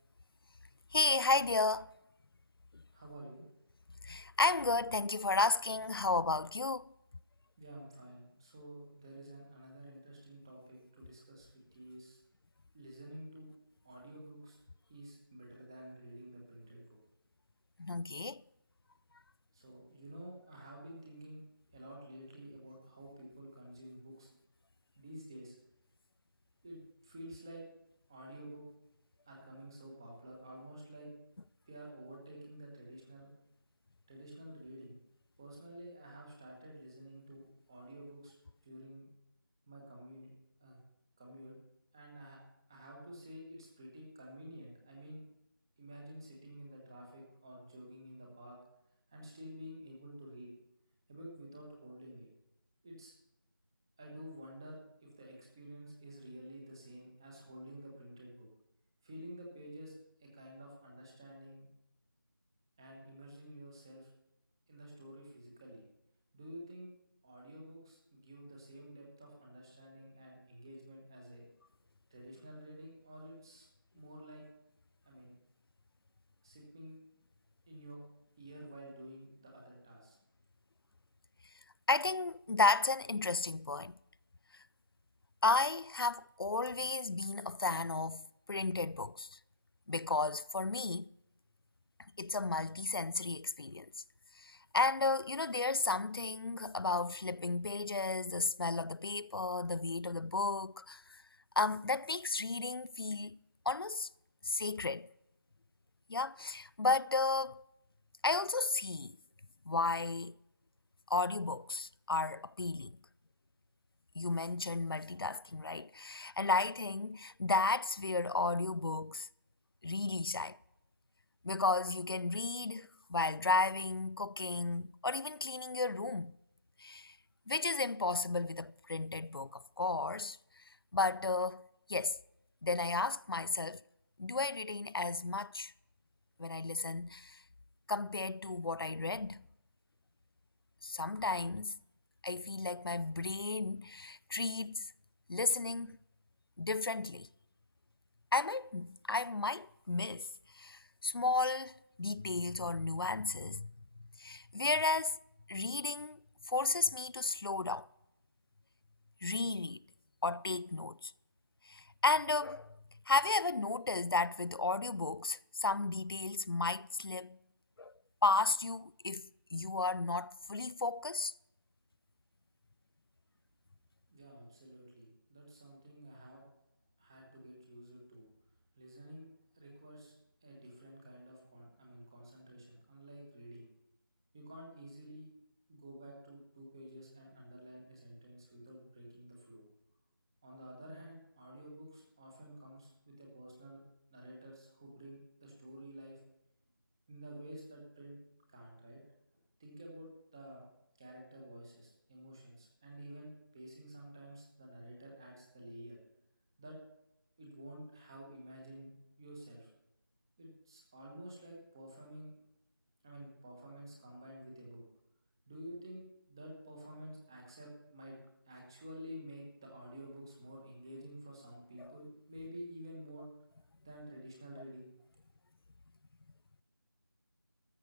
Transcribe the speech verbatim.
Hey, hi there. How are you? I'm good, thank you for asking. How about you? Yeah, I'm fine. So there is an another interesting topic to discuss with you is listening to audiobooks is better than reading the printed book. Okay. So you know, I have been thinking a lot lately about how people consume books these days. It feels like audiobook are coming so popular, almost like they are overtaking the traditional traditional reading. Personally, I have started listening to audiobooks during my commute, uh, commute and I, ha- I have to say it's pretty convenient. I mean, imagine sitting in the traffic or jogging in the park and still being able to read a book without holding it. It's I do wonder if the experience is really the same as holding the printed book. Feeling the pages, a kind of understanding and immersing yourself in the story physically. Do you think audiobooks give the same depth of understanding and engagement as a traditional reading, or it's more like, I mean, sipping in your ear while doing the other task? I think that's an interesting point. I have always been a fan of printed books because for me, it's a multi-sensory experience. And uh, you know, there's something about flipping pages, the smell of the paper, the weight of the book, um, that makes reading feel almost sacred. Yeah. But uh, I also see why audiobooks are appealing. You mentioned multitasking, right? And I think that's where audiobooks really shine because you can read while driving, cooking, or even cleaning your room, which is impossible with a printed book, of course. But uh, yes, then I ask myself, do I retain as much when I listen compared to what I read? Sometimes I feel like my brain treats listening differently. I might I might miss small details or nuances, whereas reading forces me to slow down, reread, or take notes. And um, have you ever noticed that with audiobooks, some details might slip past you if you are not fully focused? Yeah, absolutely. That's something I have had to get used to. Listening requires a different kind of con- I mean concentration. Unlike reading, you can't easily go back to two pages and underline a sentence without breaking the flow. On the other hand, audiobooks often comes with a personal narrators who bring the story life in the ways that print can't, right? Think about the character voices, emotions, and even pacing. Sometimes the narrator adds the layer that it won't have imagined yourself. It's almost like performing, I mean, performance combined with a book. Do you think that performance accept might actually make the audiobooks more engaging for some people, maybe even more than traditional reading?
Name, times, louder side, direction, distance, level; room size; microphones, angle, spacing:
voice 1, 0.9-2.0 2.7-2.8 4.0-6.9 17.8-18.4 81.9-84.0 85.4-89.4 89.9-91.1 92.2-93.9 94.4-101.2 101.6-103.4 103.7-104.1 104.4-105.1 106.1-107.6 108.2-109.2 109.7-110.3 111.1-113.0 114.2-119.3 119.8-120.6 121.4-126.3 126.8-127.2 127.5-130.4 130.9-131.6 131.9-132.2 132.6-133.8 134.2-135.7 136.4-137.4 137.9-139.4 140.8-141.7 142.2-144.9 145.3-146.0 146.6-147.3 148.3-150.3 150.5-151.7 152.0-153.7 154.2-155.2 155.5-156.2 156.5-157.9 159.2-159.8 160.2-161.1 161.7-162.7 163.1-167.4 167.8-167.9 168.2-171.3 221.8-221.9, left 3 dB, 90° left, 0.4 m, -33 dB
voice 2, 2.9-3.5 7.6-12.2 12.7-13.5 13.8-14.6 14.9-17.0 19.5-21.4 21.7-24.3 25.0-25.6 26.6-27.7 28.1-28.7 29.3-31.2 31.7-33.4 34.1-35.0 35.4-38.3 38.6-39.1 39.7-40.3 40.6-40.8 41.2-41.6 41.9-42.4 42.7-45.2 45.8-48.6 49.1-50.5 51.1-52.3 52.8-53.1 54.0-58.5 59.0-59.9 60.2-61.7 62.8-64.1 64.7-65.8 66.3-66.9 67.2-71.5 72.1-73.7 73.9-74.5 75.0-75.4 76.4-77.0 77.7-78.1 78.4-80.2 174.1-176.5 177.0-178.3 178.7-180.1 180.4-183.7 184.3-185.3 185.7-189.6 190.4-193.8 194.1-196.2 197.1-199.1 199.6-200.6 201.0-206.0 206.6-206.8 207.4-209.7 210.4-212.3 213.0-214.8 215.5-218.2 218.5-223.3 223.8-224.9, right 1 dB, 10° right, 1.2 m, -50 dB
13.5 x 6.6 x 6.7 m
figure-of-eight pair, 170°, 12 cm